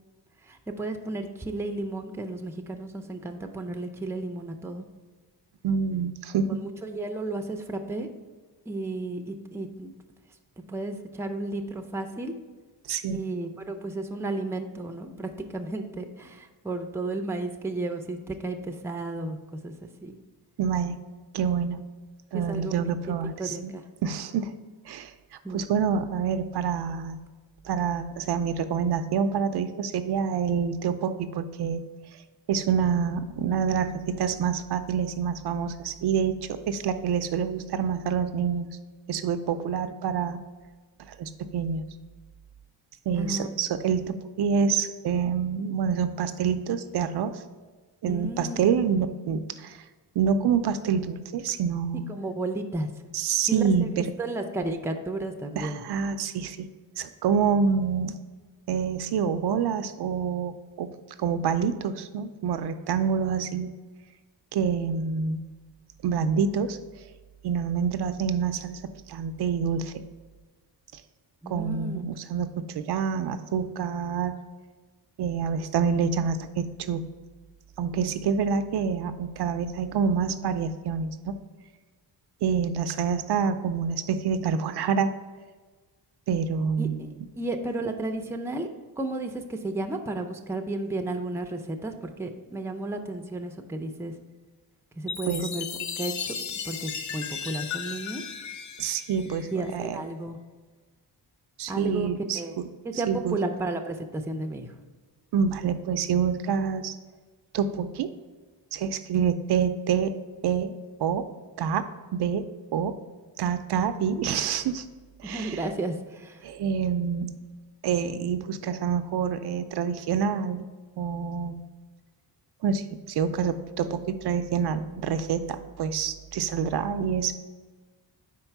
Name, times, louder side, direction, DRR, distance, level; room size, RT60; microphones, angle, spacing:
voice 1, 0.5-4.9 6.6-8.1 8.7-9.9 10.7-12.3 13.1-20.2 22.3-22.8 23.4-23.8 25.4-25.7 43.1-43.5 48.0-48.8 52.1-52.9 53.5-55.8 71.4-72.0 86.8-87.1 87.3-88.7 89.0-94.1 95.0-95.6 96.0-96.4 96.6-98.2 99.5-100.4 101.7-102.1 102.4-102.5 102.8-104.7 115.2-116.4, right 2 dB, 5° right, 5 dB, 0.5 m, -33 dB
voice 2, 5.6-6.6 12.9-13.3 20.6-21.0 21.3-21.8 22.3-23.7 24.0-24.5 24.9-25.1 25.5-27.2 27.6-31.8 32.5-38.7 39.1-40.4 41.1-41.8 43.1-47.4 48.0-49.8 50.2-52.1 53.1-54.1 55.6-56.7 57.0-58.2 58.7-63.7 64.5-65.4 66.0-66.8 67.4-70.0 70.9-71.0 71.5-74.3 75.2-77.0 77.8-81.4 82.4-85.1 86.3-87.1 95.3-95.5 98.8-100.0 101.6-102.7 102.9-103.4 105.3-106.9 107.5-108.1 108.7-110.2 110.4-110.7 111.0-111.3 111.6-112.5 112.7-113.0 113.4-114.8 115.2-115.6 116.4-117.3 117.8-120.7 121.0-121.6 122.6-127.4, right 6 dB, 65° right, 10 dB, 0.5 m, -27 dB
Chime, 95.1-99.8, left 7 dB, 45° left, 0.5 m, -35 dB
4.8 x 4.4 x 5.8 m, 1.3 s
cardioid pair, 100°, 42 cm